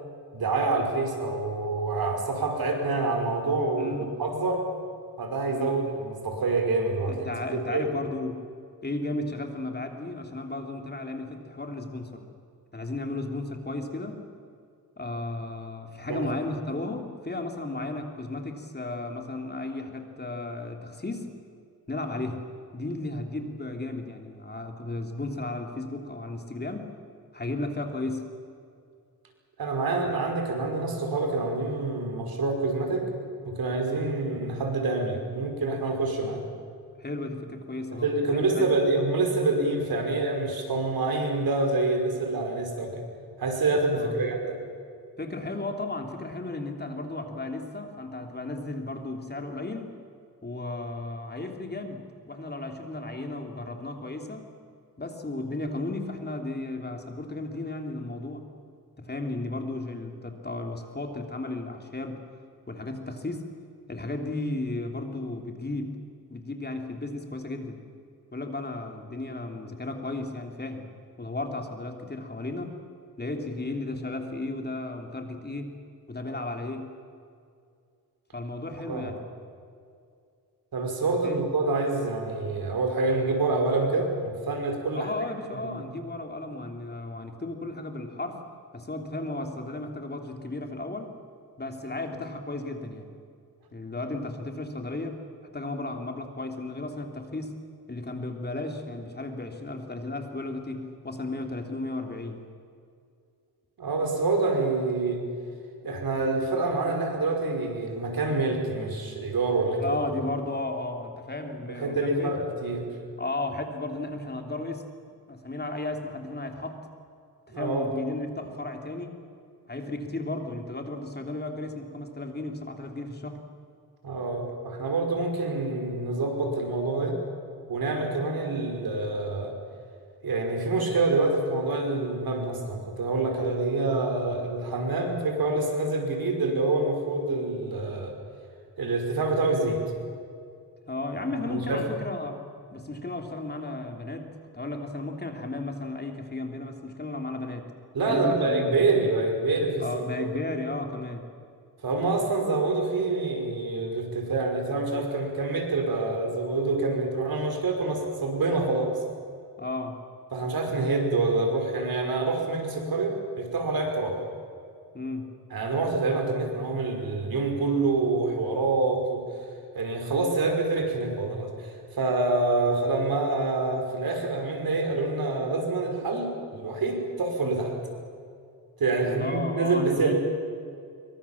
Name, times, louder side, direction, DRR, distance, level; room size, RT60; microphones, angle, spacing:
voice 1, 0.3-4.6 5.2-7.1 7.7-7.9 16.1-16.3 29.6-33.0 33.5-36.4 37.9-43.0 43.4-44.6 78.9-79.1 80.7-85.1 85.6-85.8 103.8-105.2 105.8-110.0 111.7-112.9 117.5-117.9 124.0-127.2 127.7-129.5 130.2-138.1 138.8-139.8 141.5-141.8 147.9-149.8 150.2-150.3 151.8-158.9 160.3-164.2 165.5-169.2 169.8-177.7 178.8-180.1, right 3 dB, 65° right, 3 dB, 5.4 m, -26 dB
voice 2, 3.8-4.1 5.5-5.8 7.1-8.4 8.8-12.3 12.7-14.3 15.0-21.3 21.9-22.4 22.7-26.9 27.3-28.3 37.0-38.7 43.9-44.2 45.2-49.9 50.4-54.5 55.0-58.5 59.0-62.2 62.7-63.5 63.9-66.0 66.3-67.8 68.3-70.9 71.2-72.8 73.2-75.7 76.1-76.9 78.3-79.2 81.2-81.5 84.9-88.4 88.7-91.1 91.6-93.1 93.7-95.2 95.5-97.6 97.9-102.4 109.8-112.4 113.2-114.8 115.3-116.8 117.5-119.2 119.7-123.4 140.9-142.5 142.7-147.7 148.1-148.7 149.8-151.3 159.6-160.0 164.9-165.3 179.0-180.1, left 2 dB, 25° left, 4 dB, 3.4 m, -34 dB
26.0 x 24.0 x 7.4 m, 2.3 s
cardioid pair, 80°, 38 cm